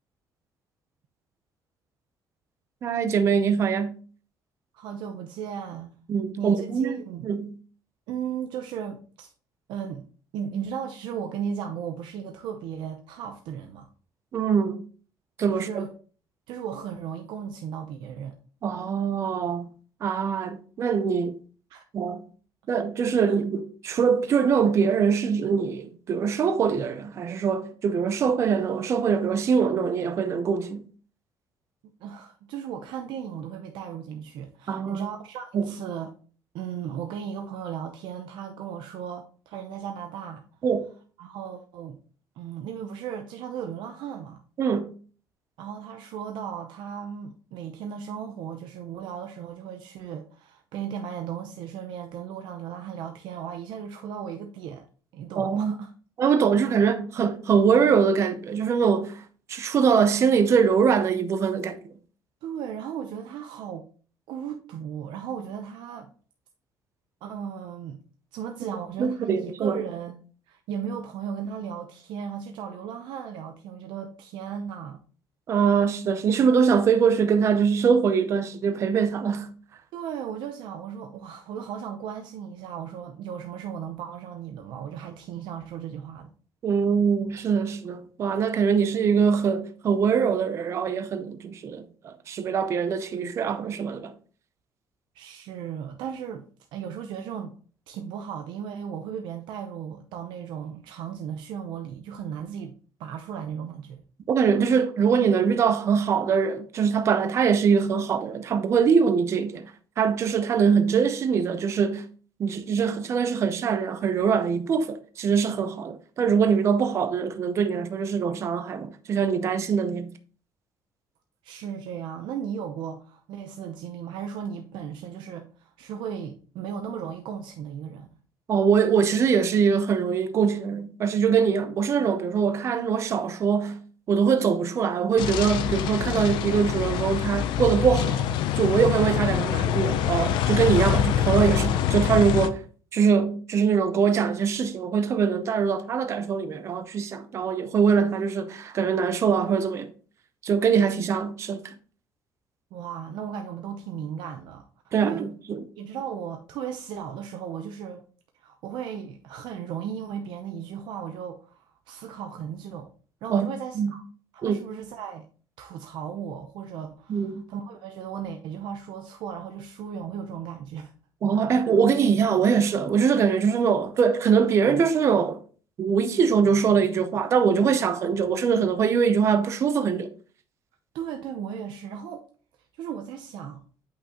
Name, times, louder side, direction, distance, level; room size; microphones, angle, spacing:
voice 1, 2.8-3.9 6.1-7.5 14.3-14.8 15.4-15.8 18.6-19.7 20.0-21.4 21.9-22.2 22.7-30.8 34.7-35.1 35.5-35.7 40.6-40.9 44.6-44.9 55.4-55.7 56.2-59.2 59.5-61.8 69.0-69.8 75.5-79.5 86.6-94.1 104.3-109.7 110.0-112.0 112.4-120.1 128.5-133.8 134.1-138.3 138.5-142.6 142.9-149.9 150.4-151.7 154.9-155.6 163.3-163.5 163.8-163.9 164.4-164.6 167.1-167.4 171.2-175.4 175.8-180.1, right 6 dB, 35° right, 0.6 m, -23 dB
voice 2, 4.7-5.9 6.4-7.3 8.1-9.3 9.7-10.1 10.3-13.9 15.5-15.9 16.5-18.4 21.7-21.8 23.3-23.4 32.0-36.1 36.5-40.4 41.2-42.0 42.4-44.4 45.6-54.9 55.1-55.9 62.4-63.9 64.3-66.1 67.2-68.0 68.3-70.2 70.5-75.0 79.9-86.3 95.1-96.4 96.7-97.5 97.9-102.7 103.0-104.0 121.4-128.1 152.7-155.3 155.8-158.0 158.4-162.9 163.2-164.0 164.3-165.3 165.6-170.9 180.9-182.3 182.7-183.6, right 8 dB, 75° right, 0.7 m, -36 dB
sound 1, 135.2-142.5, left 10 dB, 85° left, 0.6 m, -25 dB
8.6 x 5.7 x 2.9 m
cardioid pair, 170°, 8 cm